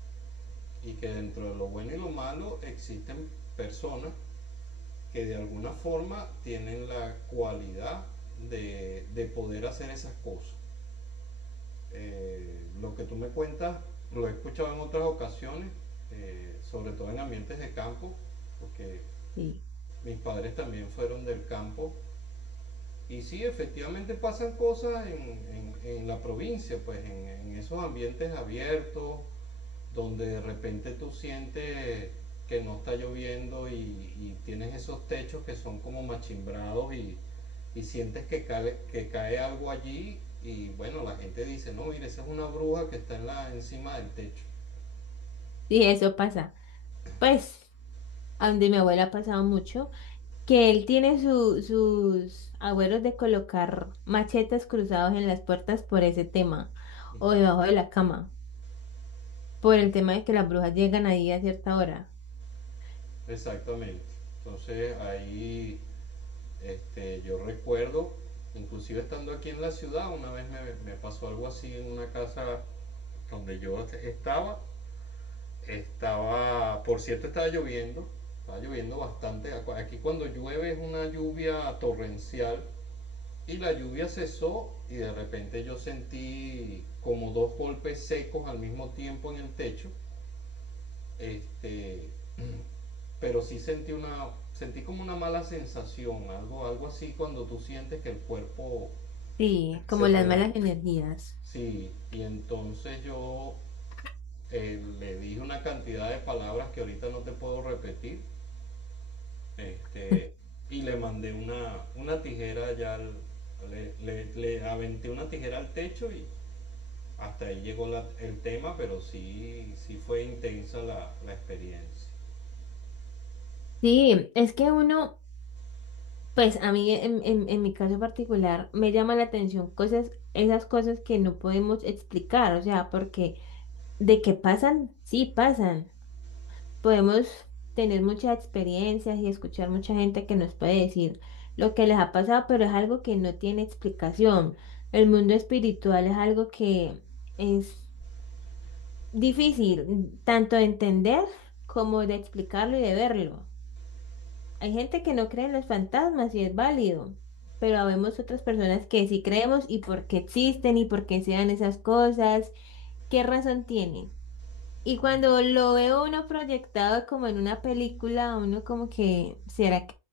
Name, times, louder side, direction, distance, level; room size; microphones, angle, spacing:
voice 1, 0.8-3.3 3.6-4.1 5.1-8.0 8.4-10.4 11.9-13.8 14.1-15.7 16.1-18.2 18.8-19.0 20.0-21.9 23.1-29.2 29.9-32.1 32.5-37.2 37.8-40.2 40.4-44.3 47.1-47.2 57.1-57.2 63.3-64.0 64.5-65.8 66.6-68.2 68.5-72.6 73.3-74.6 75.7-78.1 78.5-82.7 83.5-89.8 91.2-92.1 92.4-92.6 93.2-94.3 94.6-98.9 99.9-100.4 101.5-103.5 104.5-108.2 109.6-110.3 110.7-113.2 113.6-116.3 117.2-121.9 165.1-165.2, equal, 5° left, 2.1 m, -35 dB
voice 2, 45.7-46.5 47.2-47.6 48.4-50.1 50.5-58.3 59.6-62.0 99.4-101.2 110.1-110.2 123.8-125.1 126.4-133.4 134.0-135.9 136.8-137.4 137.8-144.6 144.9-147.0 147.4-147.7 149.1-151.4 151.7-153.4 154.6-157.1 157.6-162.8 163.1-164.1 164.9-169.9, left 9 dB, 75° left, 1.1 m, -25 dB
4.5 x 4.3 x 4.9 m
omnidirectional pair, 1.6 m